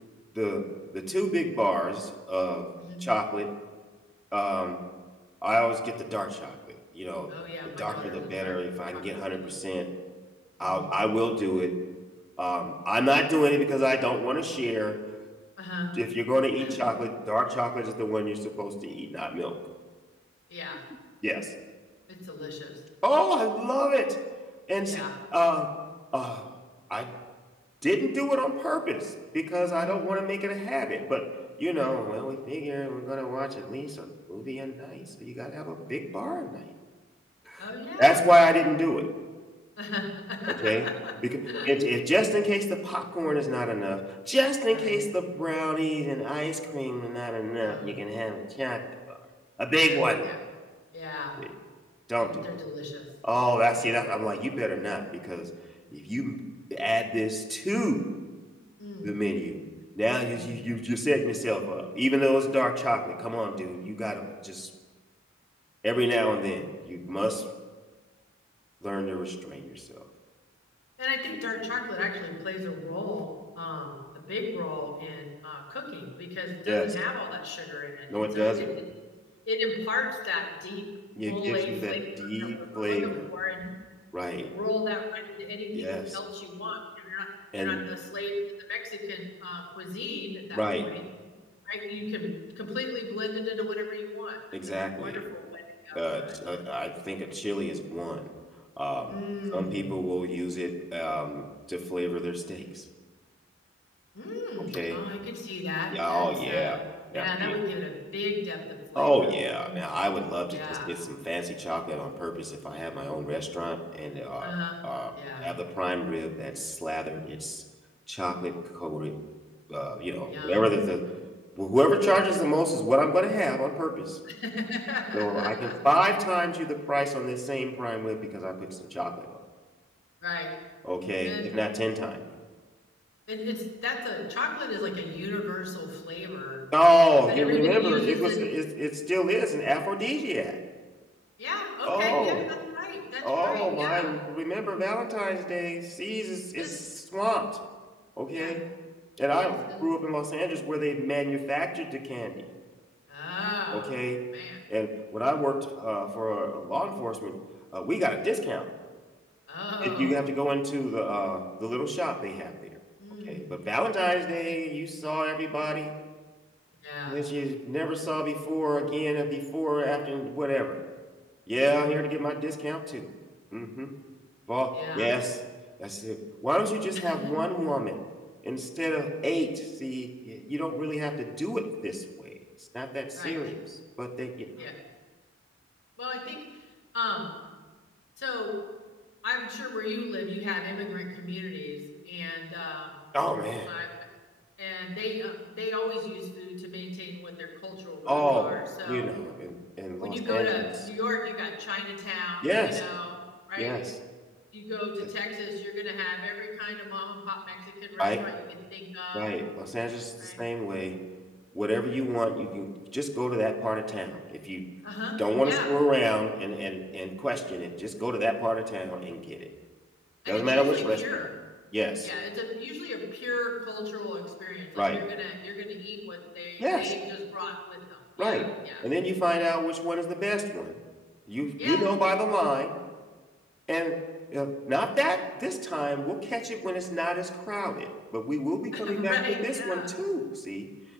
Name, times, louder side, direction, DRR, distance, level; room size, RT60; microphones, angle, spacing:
voice 1, 0.3-0.7 0.9-2.7 3.0-3.5 4.3-4.8 5.4-7.3 7.8-9.9 10.6-11.8 12.4-15.0 16.0-19.5 21.2-21.5 23.0-24.2 24.7-25.0 25.3-25.7 26.1-26.4 26.9-27.1 27.8-31.3 31.6-36.6 37.5-37.7 38.0-39.1 40.6-40.8 41.2-41.4 41.6-48.8 49.6-50.3 51.4-51.5 52.1-52.5 53.2-55.5 55.9-56.4 56.7-58.0 59.0-59.6 60.0-64.7 65.8-67.4 68.8-69.8 76.7-76.9 78.1-78.7 81.2-83.2 84.1-84.5 85.7-86.0 87.5-87.8 90.5-90.9 94.5-95.2 95.9-98.3 98.8-99.1 99.5-102.8 104.6-105.0 105.9-106.8 107.1-107.5 109.0-110.6 110.9-114.6 114.8-115.1 115.4-117.6 118.1-119.2 119.7-121.0 121.6-124.2 125.1-129.4 130.8-132.2 136.7-140.6 141.9-142.4 143.2-147.5 148.2-148.6 149.2-152.4 153.7-154.2 154.7-157.4 157.7-158.7 159.8-162.5 163.3-165.9 167.1-170.8 171.5-173.1 173.5-173.9 174.5-175.4 175.8-178.0 178.4-182.3 182.7-183.6 184.0-184.5 193.1-193.7 198.1-198.5 198.9-200.5 202.4-202.8 203.6-203.9 208.0-208.2 209.1-211.0 211.5-214.6 215.2-219.5 220.3-221.0 221.7-222.1 224.8-225.0 226.6-226.9 228.2-228.5 228.8-230.8 231.3-232.7 233.7-234.0 234.3-239.2 239.4-240.7, equal, ahead, 0 dB, 2.2 m, -28 dB
voice 2, 2.8-3.1 7.3-8.6 8.9-9.6 10.6-11.0 15.6-15.9 16.6-16.9 20.5-20.8 22.1-22.8 24.8-25.1 29.7-30.0 31.8-31.9 37.6-38.2 39.8-41.2 41.5-41.7 44.7-45.0 47.6-47.9 49.8-50.0 50.2-50.4 50.9-51.4 52.2-53.1 53.7-54.0 58.8-59.1 60.3-60.7 71.0-74.0 74.3-78.8 79.5-80.9 81.2-83.7 84.4-91.0 91.6-94.4 94.7-96.6 99.1-99.9 104.1-106.8 107.1-109.9 110.5-110.9 114.4-114.8 115.2-115.5 120.3-120.6 124.3-126.0 130.2-130.6 131.2-131.5 133.3-136.6 137.3-138.4 141.4-144.1 146.5-146.8 148.3-148.6 149.4-149.9 153.1-153.9 154.3-154.6 159.5-160.2 163.0-163.5 166.8-167.2 171.7-172.1 174.7-175.1 176.9-177.4 183.2-183.5 184.6-184.8 186.0-186.6 186.9-187.3 188.2-188.6 189.2-193.0 193.7-193.9 194.6-199.1 200.0-203.2 203.5-203.8 204.5-209.3 210.2-210.4 214.8-215.7 220.2-221.3 222.0-228.8 229.3-229.5 231.6-231.9 238.7-239.9, left 3 dB, 75° left, 3 dB, 4.4 m, -35 dB
28.0 x 16.0 x 6.9 m, 1.3 s
head